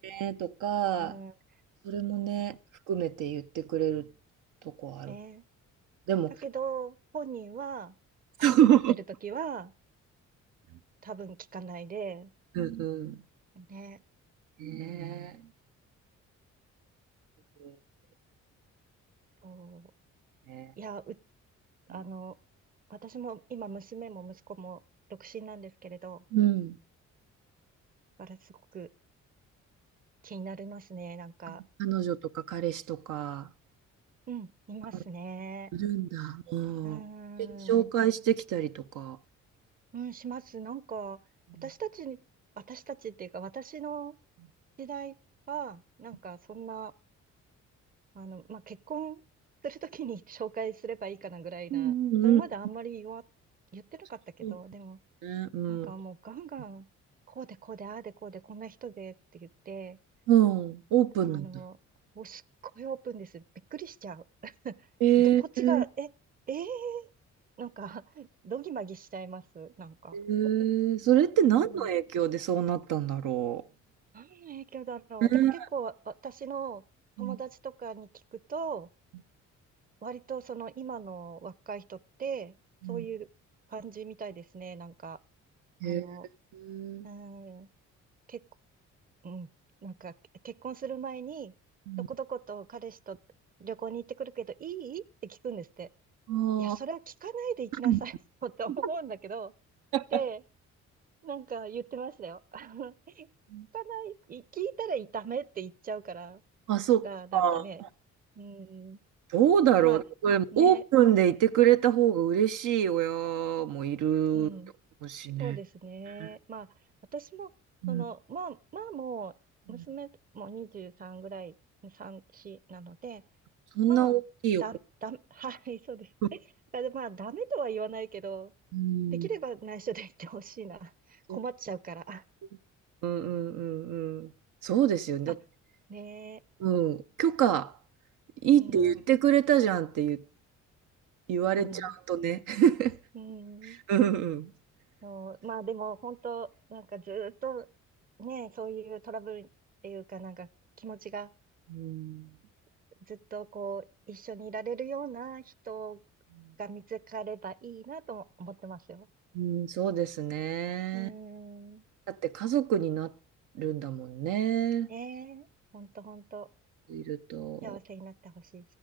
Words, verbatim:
ねとか、うん。それもね、含めて言ってくれるとこある。ね。でも、だけど、本人は怒ってる時は多分聞かないで、うんうん。ね。ねそう。いね。や、う、あの、私も今娘も息子も独身なんですけれど、うん。だからすごく気になりますね。なんか、彼女とか彼氏とか、うん、いますね。いるんだ。うーうん。え、紹ん、介してきたりとか。うん、します。なんか、私たちに、私たちっていうか、私の時代は、なんかそんな、あの、まあ、結婚するときに紹介すればいいかなぐらいな、うんそれうんうん。まであんまり言わ、言ってなかったけど、でも、ね、うん。なんかもうガンガン、こうでこうで、ああでこうで、こんな人でって言って、うん、オープンなんだ。あの、もうすっごいオープンです。びっくりしちゃう。ど、えこっちが、ー、え、えー、なんか、どぎまぎしちゃいます。なんえか。ー、それって何のうん。影響でそうなったんだろ何の影響だろう。でも結う。構私の友ね、達とかに聞くと、割とその今の若い人ってそういう感じみたいですね。なんか、あへの、うえ。ん、結構、うん、なんか結婚する前にどこどこと彼氏と旅行に行ってくるけどいいって聞くんですって。いや、ああ、それは聞かないで行きなさいよって思うんだけど、で、なんか言ってましたよ。聞かない、い聞いたらダメって言っちゃうから、あ、そっだ、なんかか。ね、うん、どうだろう。まあこれオーね、プンでいてくれた方が嬉しい親もいるとうん、思うしね。そうですね。まあ、私も、うん。その、まあ、まあもう、娘もにじゅうさんぐらい、さん、よんなので、そんな大まあ、きいよ。だ、だ、はい、そうです。だまあ、ダメとは言わないけど、うん。できれば内緒で言ってほしいな。困っちゃうから。うんうんうんうん。そうですよね。だっあ、て、ねうん、許可いいえ、うって言っん、てくれたじゃんって言う、言われちゃうん、うとね。うん。うんうん。そう、まあでも本当、なんかずーっとね、そういうトラブルっていうかなんか気持ちがうん。ずっとこう一緒にいられるような人が見つかればいいなと思ってますよ。うん、そうですうね。ん。だって家族になるんだもんね。ねえ、本当本当いると。幸せになってほしいし。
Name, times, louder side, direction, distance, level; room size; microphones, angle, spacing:
voice 1, 0.0-1.2 1.8-2.6 2.9-4.1 4.6-5.1 6.1-6.3 8.4-8.9 12.5-13.2 14.6-15.4 17.6-17.8 20.5-20.7 21.9-22.0 26.3-26.8 31.5-33.5 35.7-37.0 37.5-39.2 41.5-41.6 51.7-52.4 54.4-54.6 55.2-55.9 60.3-61.5 65.0-65.8 70.1-73.6 75.2-75.5 77.2-77.4 82.8-83.1 85.8-86.2 86.5-87.1 91.9-92.1 96.3-96.8 97.8-98.0 99.9-100.2 103.5-103.7 106.7-107.9 109.3-114.5 115.0-115.6 116.2-116.3 117.8-118.0 119.7-119.8 123.7-124.6 128.7-129.3 131.3-131.4 133.0-134.3 134.6-135.4 136.6-137.7 138.4-140.2 141.3-143.0 143.7-144.5 151.7-152.3 156.4-156.5 159.3-161.1 162.1-163.1 163.6-164.9 166.9-167.7, right 11 dB, 85° right, 0.7 m, -27 dB
voice 2, 1.0-1.3 5.1-5.4 6.4-7.9 8.6-8.8 9.2-9.7 11.0-12.3 13.5-14.0 19.4-19.9 20.8-21.2 21.9-22.4 22.9-24.8 25.1-26.2 28.2-28.9 30.2-31.6 34.3-35.7 36.8-37.9 39.9-41.2 41.6-42.2 42.6-44.1 44.8-45.1 45.5-46.9 48.1-49.2 49.6-51.9 52.2-53.2 53.7-55.0 55.7-56.9 57.3-60.0 61.3-61.8 62.1-63.4 63.7-64.8 65.4-66.1 66.5-67.1 67.6-70.2 71.5-71.9 74.1-76.8 77.2-78.9 80.0-82.5 82.9-83.3 83.7-85.2 85.8-86.3 87.0-87.7 88.3-88.4 89.2-89.5 89.8-90.1 90.4-91.5 92.1-93.2 93.6-95.9 96.6-98.1 98.4-99.5 100.1-100.4 101.2-103.3 103.7-106.4 107.0-107.8 108.4-109.0 109.8-110.0 110.5-110.8 114.3-114.7 115.4-116.7 117.1-117.5 117.9-119.3 119.7-121.5 121.8-123.2 123.9-124.2 124.6-126.1 126.7-128.5 129.2-132.2 135.3-135.4 135.9-136.4 138.5-139.0 141.6-141.9 143.1-143.8 145.0-147.7 148.2-149.5 149.8-150.5 150.8-151.3 153.1-156.0 156.6-159.1 160.9-161.8 164.9-165.5 165.7-166.5 167.6-168.6, right 6 dB, 30° right, 0.6 m, -39 dB
17.0 x 14.5 x 3.8 m
cardioid pair, 90°, 30 cm